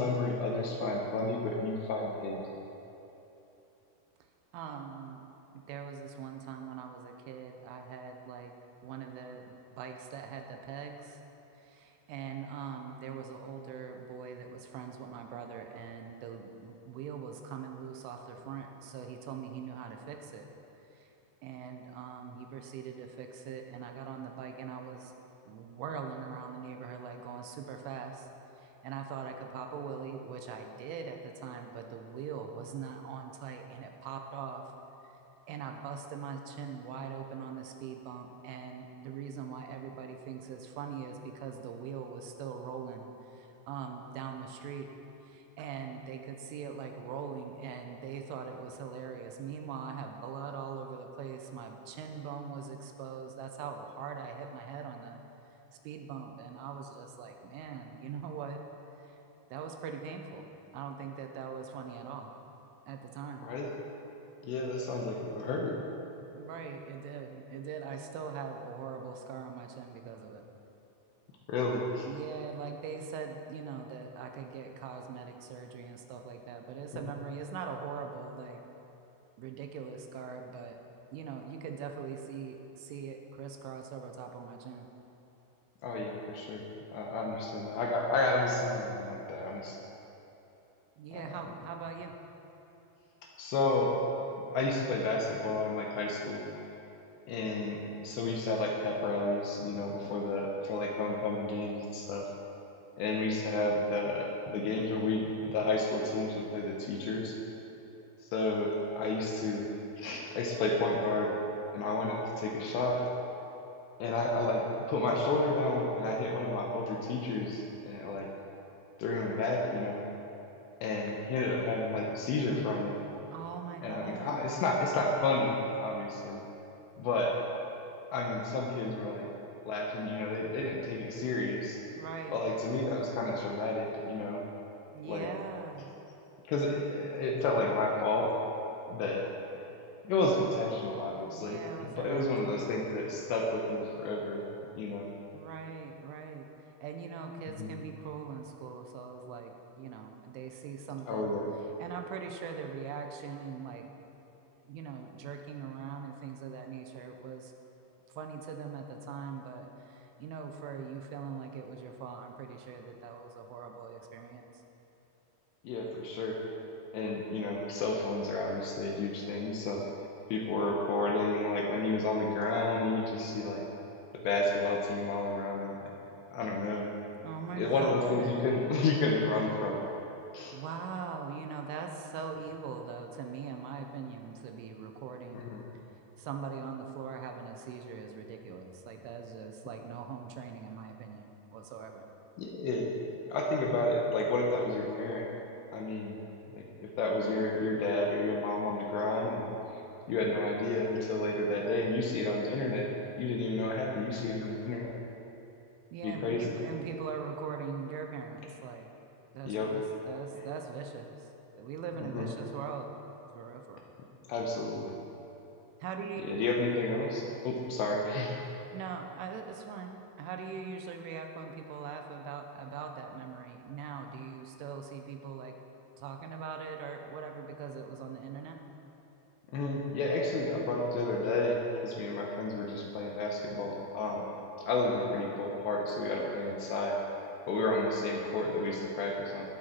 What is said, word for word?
summary others find funny but you find hate? Um, there was this one time when I was a kid, I had like one of the bikes that had the pegs, and um, there was an older boy that was friends with my brother, and the wheel was coming loose off the front, so he told me he knew how to fix it. And um, he proceeded to fix it, and I got on the bike and I was whirling around the neighborhood like going super fast. And I thought I could pop a wheelie, which I did at the time, but the wheel was not on tight and it popped off. And I busted my chin wide open on the speed bump. And the reason why everybody thinks it's funny is because the wheel was still rolling um, down the street. And they could see it like rolling, and they thought it was hilarious. Meanwhile, I had blood all over the place. My chin bone was exposed. That's how hard I hit my head on the speed bump, and I was just like, man, you know what? That was pretty painful. I don't think that that was funny at all at the time. Right? Yeah, that sounds like it hurt. Right, it did. It did. I still have a horrible scar on my chin because of it. Really? Yeah, like they said, you know, that I could get cosmetic surgery and stuff like that, but it's a memory. It's not a horrible, like, ridiculous scar, but, you know, you could definitely see see it crisscross over top of my chin. Oh yeah, for sure. I, I understand that. I got I got something like that, honestly. Yeah, how, how about you? So I used to play basketball in like high school, and so we used to have like pep rallies, you know, before the for like homecoming games and stuff. And we used to have the the games where we the high school teams would play the teachers. So I used to I used to play point guard, and I wanted to take a shot, and I, I like put my shoulder down and I hit one of my older teachers and I like threw him back, you know, and he ended up having like a seizure from it. Oh my And I'm like, God. "Ah, it's not it's not funny, obviously, but I mean, some kids were like laughing, you know, they, they didn't take it serious, Right. but like to me that was kind of traumatic, you know, like Yeah. because it, it felt like my fault that it wasn't intentional, obviously, Yeah, it was but it was one of those things that stuck with me forever, you know. Right, right. And you know, kids can be cruel in school, so it's like, you know, they see something, Oh and I'm pretty sure the reaction and like, you know, jerking around and things of that nature was funny to them at the time, but you know, for you feeling like it was your fault, I'm pretty sure that that was a horrible experience. yeah, yeah, for sure. And you know, cell phones are obviously a huge thing, so people were recording like when he was on the ground, you just see like the basketball team all around him. Like, I don't know. Oh my It's one of those things you God. couldn't you couldn't run from. Wow, you know, that's so evil though, to me, in my opinion, to be recording Mhm. somebody on the floor having a seizure is ridiculous. Like that's just like no home training in my opinion whatsoever. Yeah, I think about it like, what if that was your parent? I mean, like, if that was your your dad or your mom on the ground, and you had no idea until later that day, and you see it on the internet, you didn't even know it happened. You see it on the internet. Yeah, Be and crazy. people and people are recording your parents. Like that's Yep. that's that's that's vicious. We live in a vicious hmm world, for real, for real. Absolutely. How do you? Yeah. Do you have anything else? Oh, sorry. No, I, it's fine. How do you usually react when people laugh about about that memory? Now, do you still see people like talking about it or whatever because it was on the internet? Mhm. Yeah, actually, I brought up the other day because me and my friends were just playing basketball. Um, I live in a pretty cold part, so we got to play inside, but we were on the same court that we used to practice on.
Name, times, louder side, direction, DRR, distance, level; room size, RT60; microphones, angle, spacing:
voice 1, 0.0-2.7 63.4-63.7 64.4-65.7 71.5-72.1 85.8-86.6 86.9-89.8 91.1-91.3 93.4-93.9 94.5-96.5 97.3-102.3 103.0-107.3 108.3-108.7 109.0-109.7 110.0-111.3 111.7-113.0 114.0-114.6 114.9-118.3 119.0-120.0 120.8-122.9 123.8-126.4 127.0-127.4 128.1-129.3 129.7-131.8 132.3-134.4 135.1-135.3 136.5-138.3 138.9-139.2 139.5-139.6 140.0-144.4 144.7-145.1 147.6-147.7 151.1-151.4 165.6-166.4 166.9-169.8 170.3-173.6 174.1-175.9 176.3-176.9 177.6-179.8 180.3-180.5 185.3-185.6 192.4-192.9 193.3-195.3 195.7-196.2 196.5-199.5 199.7-199.8 200.1-202.9 203.2-204.9 206.0-206.4 209.5-209.7 212.1-212.3 214.3-214.9 216.2-218.3 229.5-234.2 234.6-237.0 237.5-239.4, left 2 dB, 75° left, 0 dB, 2.8 m, -31 dB
voice 2, 4.5-5.2 5.5-8.6 8.8-11.2 11.6-20.5 20.9-21.1 21.4-25.1 25.5-28.3 28.6-34.6 35.0-35.1 35.5-43.1 43.3-44.9 45.2-55.2 55.8-58.6 59.0-59.1 59.5-60.5 60.7-62.3 62.9-63.5 66.4-70.4 72.0-78.6 79.4-80.8 81.1-84.9 91.0-92.2 123.3-124.4 132.0-132.4 134.9-135.9 141.2-142.6 145.3-151.3 151.8-153.9 154.6-157.5 158.1-164.4 177.1-178.4 180.5-185.5 186.2-192.1 205.9-208.9 209.3-213.0 213.3-213.8 215.8-216.2 218.7-225.6 226.0-228.6, right 6 dB, 90° right, 4 dB, 3.3 m, -42 dB
19.5 x 7.8 x 4.4 m, 3.0 s
omnidirectional pair, 5.7 m